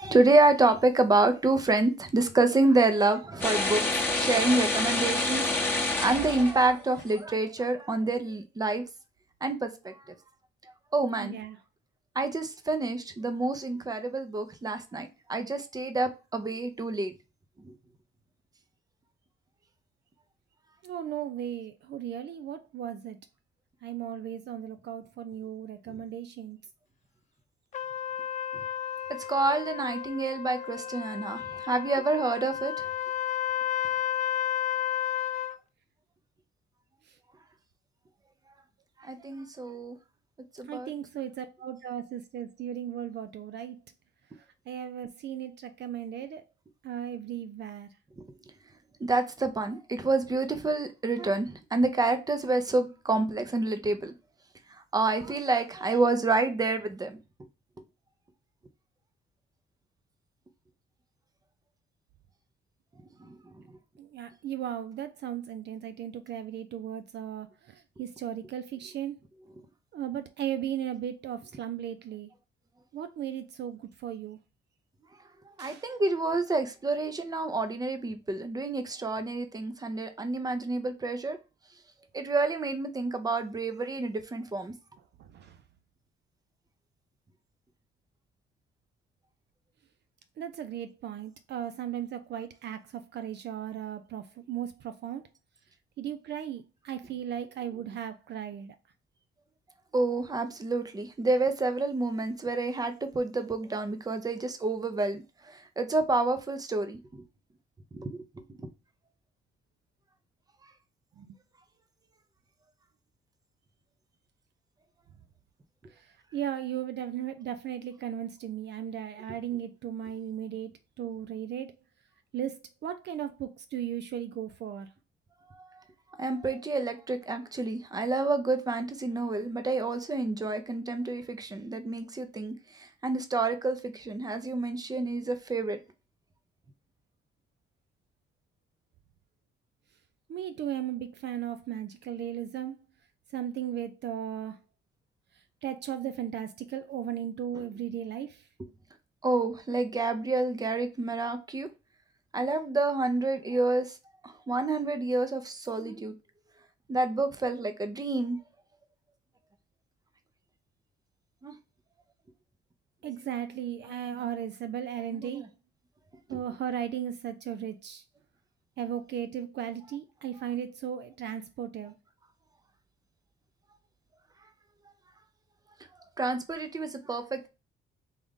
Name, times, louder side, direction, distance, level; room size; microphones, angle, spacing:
voice 1, 0.0-5.4 5.7-8.8 9.4-10.0 10.9-11.4 12.2-17.1 17.6-17.7 29.3-32.9 39.0-40.0 40.6-40.9 49.0-54.1 54.9-57.2 63.2-63.4 75.6-81.4 82.1-84.7 99.9-107.2 107.9-108.2 108.6-108.7 125.6-125.7 126.2-135.8 149.2-151.7 152.3-153.9 154.2-156.1 156.9-158.4 161.4-161.5 165.1-165.5 166.3-166.4 176.2-177.5, right 2 dB, 20° right, 0.6 m, -28 dB
sound 1, 3.4-7.0, left 2 dB, 10° left, 1.0 m, -28 dB
voice 2, 11.2-11.6 20.8-23.2 23.8-26.6 40.7-43.8 44.7-46.4 46.8-47.9 64.0-69.2 69.9-72.3 72.9-74.4 75.6-75.9 85.2-85.6 90.4-95.2 96.0-98.7 111.2-111.4 116.3-120.7 121.0-121.7 122.3-124.9 140.3-142.8 143.3-144.6 145.6-148.4 163.0-165.5 166.3-168.0 168.8-171.9, right 10 dB, 60° right, 0.4 m, -36 dB
Trumpet, 27.7-35.6, left 10 dB, 40° left, 0.4 m, -32 dB
3.6 x 2.5 x 3.6 m
cardioid pair, 90°, 20 cm